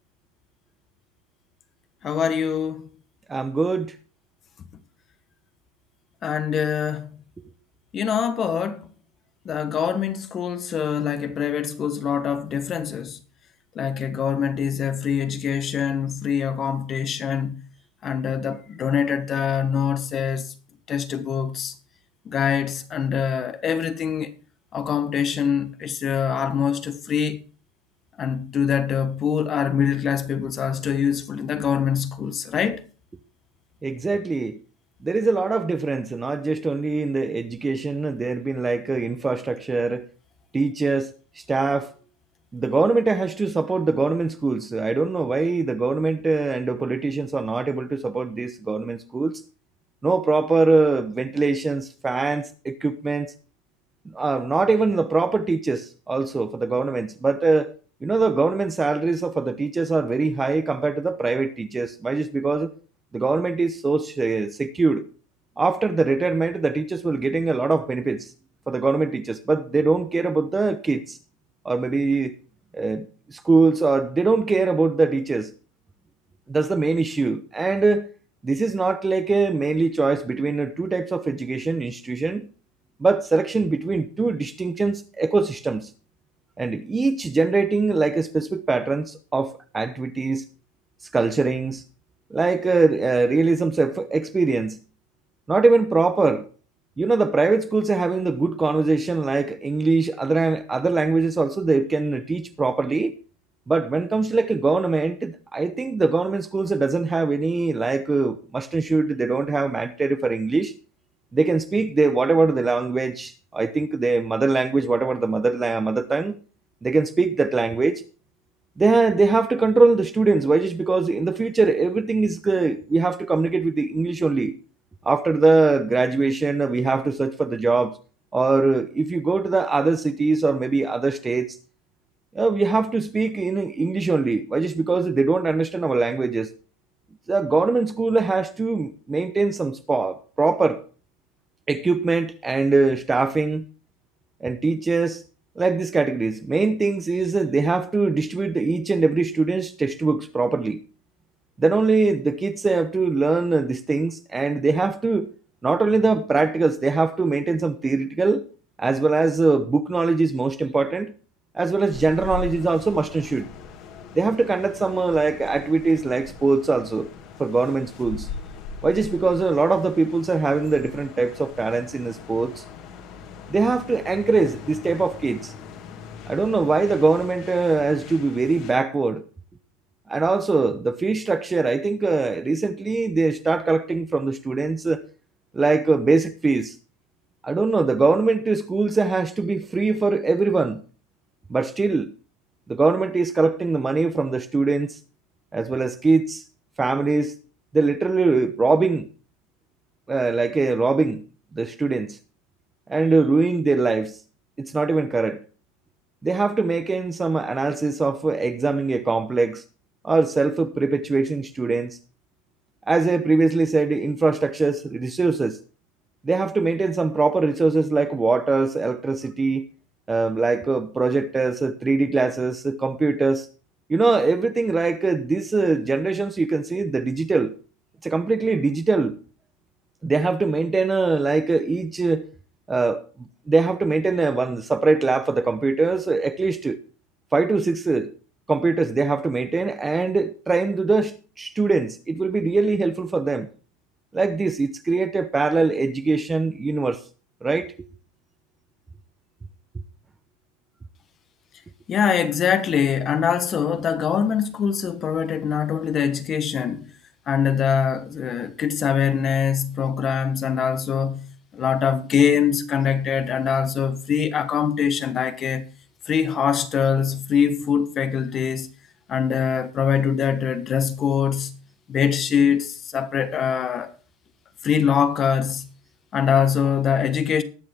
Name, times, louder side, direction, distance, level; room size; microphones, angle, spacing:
voice 1, 2.0-2.9 6.2-7.1 7.9-8.9 9.4-13.2 13.7-17.7 18.0-20.5 20.9-21.7 22.3-24.3 24.7-27.4 28.2-32.8 251.9-256.9 257.3-265.7 266.1-268.7 269.1-271.6 271.9-273.9 274.6-275.7 276.1-277.4, left 7 dB, 25° left, 1.2 m, -23 dB
voice 2, 3.3-3.9 33.8-34.6 35.0-40.1 40.5-41.9 42.5-49.4 50.0-53.3 54.1-57.7 58.0-62.7 63.1-65.1 65.6-68.3 68.7-71.2 71.6-72.4 72.7-75.5 76.5-78.1 78.4-82.5 83.0-85.9 86.6-90.4 91.1-91.8 92.3-94.8 95.5-96.5 97.0-103.1 103.7-110.7 111.3-116.3 116.8-118.0 118.8-124.5 125.0-128.0 128.3-131.6 132.3-136.5 137.3-140.8 141.7-143.6 144.4-145.2 145.6-150.8 151.6-155.3 155.6-158.4 158.8-161.1 161.5-163.5 164.2-167.1 167.4-168.3 168.8-172.6 173.5-175.5 176.3-179.2 180.1-185.0 185.5-186.7 187.4-190.8 191.5-192.1 192.7-195.0 195.5-196.4 196.8-197.3 197.7-199.1 200.1-201.2 201.5-202.2 202.9-204.2 204.6-205.4 206.2-209.6 210.0-212.0 212.9-215.6 216.2-219.6 220.1-223.5 223.9-227.5 228.0-229.2 230.0-232.2 232.7-233.0 233.5-236.8 237.3-238.1 238.5-243.5 244.1-247.0 247.4-247.9, right 3 dB, 10° right, 0.8 m, -22 dB
sound 1, 161.9-178.7, left 5 dB, 45° left, 2.4 m, -40 dB
20.0 x 6.7 x 3.6 m
supercardioid pair, 145°, 0 cm